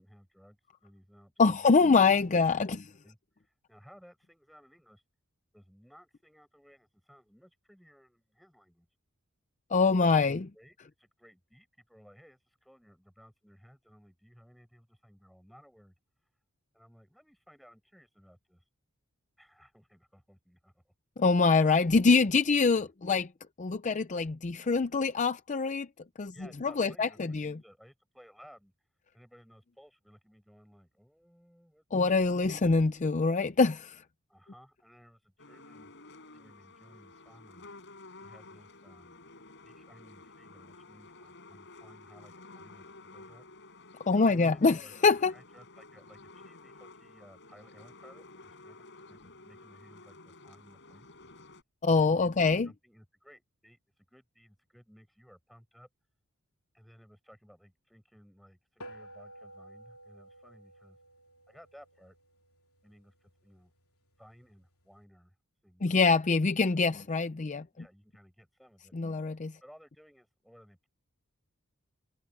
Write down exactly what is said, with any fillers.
and have drugs, and he's out. Oh my God. Now, how that sings out in English does not sing out the way it is. It sounds much prettier in his language. Oh my. It's a great beat. People are like, hey, this is cool. And they're bouncing their heads. And I'm like, do you have any idea what they're saying, girl? Not a word. And I'm like, let me find out. I'm curious about this. I went, oh no. Oh my, right? Did you did you like look at it like differently after it? Because yeah, it probably no, affected you. I used, to, I used to play it loud, and anybody who knows Polish would look at me going like, oh. What are you listening to, right? uh huh. And there was a German singer named Julian Simon who had this um, Ich einen Flieger, which means I'm, I'm flying high like a plane. Oh my God. I dressed like a like a cheesy, hokey uh, pilot, airline pilot. Oh, okay. It's a great beat. It's a good beat. It's a good mix. You are pumped up. And then it was talking about like drinking like Sangria vodka Wein, and it was funny because I got that part in English because you know Wein and wine are. Yeah, yeah, you can guess, right? The yeah. Yeah, you can kind of get some of it. Similarities. But all they're doing is what are they?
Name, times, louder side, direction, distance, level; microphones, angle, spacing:
voice 1, 0.0-1.7 3.0-5.0 5.5-8.9 10.5-15.9 16.7-18.6 19.4-20.9 22.7-22.9 26.3-28.7 29.1-31.8 32.2-32.4 34.3-35.9 36.3-37.7 38.2-39.2 39.6-43.4 44.1-44.9 45.3-51.1 51.9-55.9 56.7-61.0 61.5-62.2 62.8-63.7 64.2-65.4 65.6-66.0 66.7-66.9 67.7-69.3 69.6-70.9, equal, ahead, 6.1 m, -58 dB
voice 2, 1.4-2.8 9.7-10.4 21.2-23.3 23.6-25.9 26.2-26.3 26.6-27.6 31.9-34.0 44.1-44.8 45.0-45.3 51.8-52.7 65.8-67.6 68.9-69.5, left 4 dB, 35° left, 0.5 m, -25 dB
sound 1, 35.4-51.6, left 3 dB, 55° left, 4.7 m, -52 dB
sound 2, 58.8-63.5, right 1 dB, 85° left, 3.0 m, -52 dB
head